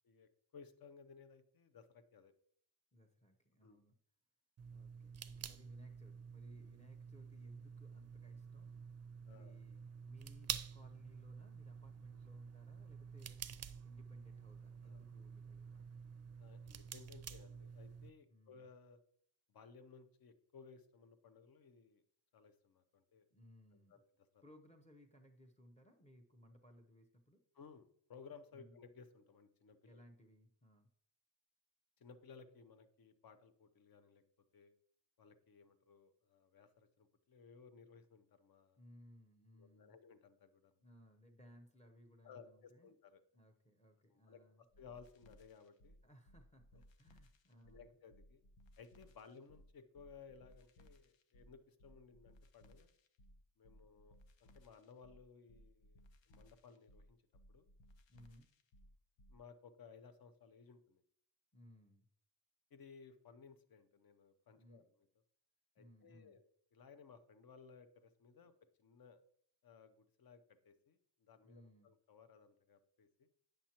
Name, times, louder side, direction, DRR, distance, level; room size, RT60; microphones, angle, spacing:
voice 1, 0.0-2.3 3.6-3.8 9.3-9.6 14.8-15.0 16.4-19.0 19.5-22.0 22.3-23.3 23.9-24.0 24.3-24.4 27.5-30.0 32.0-34.2 34.5-34.7 35.2-38.8 39.5-40.8 42.2-43.2 44.1-44.4 44.8-46.0 47.7-48.4 48.8-52.9 53.6-57.2 57.5-57.6 59.3-61.0 62.7-64.9 65.8-66.4 66.7-68.5 68.8-69.2 69.6-73.3, left 5 dB, 55° left, 10 dB, 0.7 m, -60 dB
voice 2, 2.9-4.0 4.7-8.7 9.2-13.4 13.8-16.0 18.3-18.7 23.3-24.0 24.4-27.4 28.5-28.8 29.8-30.9 38.8-40.0 40.8-42.9 43.3-44.6 46.0-48.0 58.1-58.5 61.5-62.1 64.5-64.9 65.8-66.4 71.4-71.9, equal, 15° left, 4 dB, 0.7 m, -63 dB
sound 1, 4.6-18.1, right 7 dB, 35° right, 0.4 m, -49 dB
sound 2, 44.7-59.4, equal, 85° left, 0.9 m, -64 dB
8.8 x 6.5 x 2.9 m, 0.66 s
wide cardioid pair, 120°, 44 cm